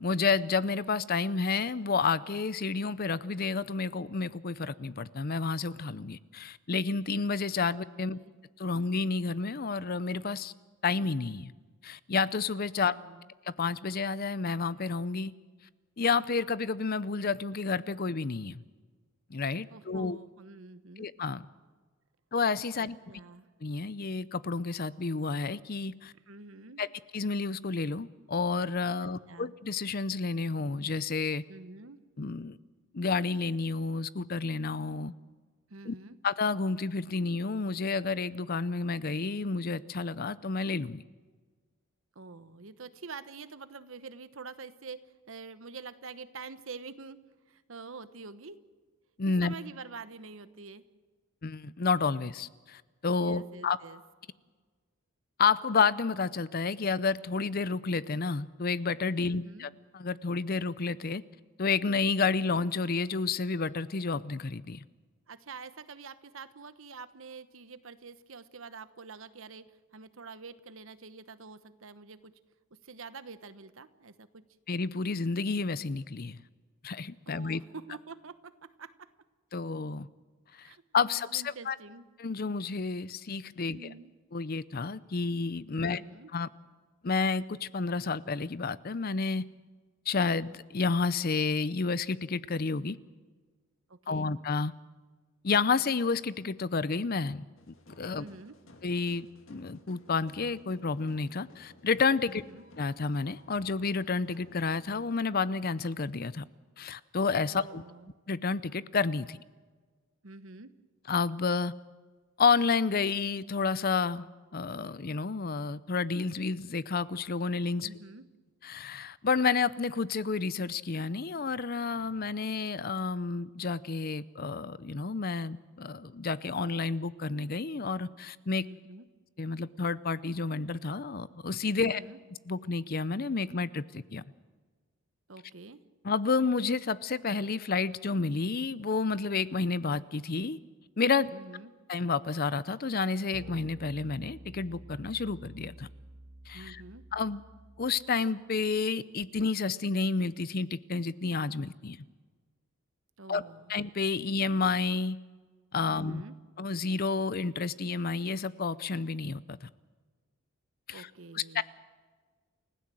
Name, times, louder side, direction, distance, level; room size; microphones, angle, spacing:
voice 1, 0.0-8.2 8.6-10.5 10.8-11.5 11.8-13.0 13.5-15.3 16.0-18.6 19.3-20.2 21.0-21.5 22.3-23.0 23.6-26.1 26.8-26.9 27.1-31.4 32.2-32.6 32.9-35.1 35.9-36.0 36.2-41.0 49.2-49.5 51.4-53.8 55.4-61.2 61.6-64.8 74.7-76.4 76.8-77.6 79.5-80.1 80.6-80.7 80.9-81.8 82.2-83.9 84.3-86.0 86.3-86.5 87.0-89.4 90.1-93.0 94.1-94.7 95.4-98.2 98.8-102.4 102.8-106.4 106.8-107.8 108.3-109.4 111.1-111.7 112.4-114.3 114.5-117.9 118.6-128.7 129.4-132.0 132.5-134.2 136.0-140.6 141.0-141.3 141.9-145.9 146.5-146.8 147.1-147.4 147.8-152.0 153.3-153.4 153.7-155.2 155.7-156.2 156.6-159.6 160.9-161.1 161.3-161.6, left 4 dB, 45° left, 0.6 m, -30 dB
voice 2, 7.7-8.3 12.8-13.3 19.7-21.1 22.8-23.5 26.3-26.8 29.0-29.5 31.5-32.0 35.7-36.2 42.1-47.2 47.5-48.6 49.3-50.8 53.2-54.0 59.2-59.7 65.3-69.7 69.9-72.3 72.8-74.4 77.3-79.1 80.5-82.0 83.7-84.1 85.8-86.3 93.9-94.3 98.1-98.6 102.3-102.6 107.5-108.1 110.2-110.7 117.8-118.2 128.6-129.1 131.8-132.2 135.3-135.8 141.3-141.7 146.5-147.0 153.2-153.7 155.9-156.3 160.9-161.6, right 4 dB, 65° right, 1.1 m, -47 dB
sound 1, 97.6-105.0, left 1 dB, 65° left, 2.4 m, -57 dB
sound 2, 143.3-148.1, right 1 dB, 50° right, 3.6 m, -50 dB
29.5 x 15.5 x 7.6 m
head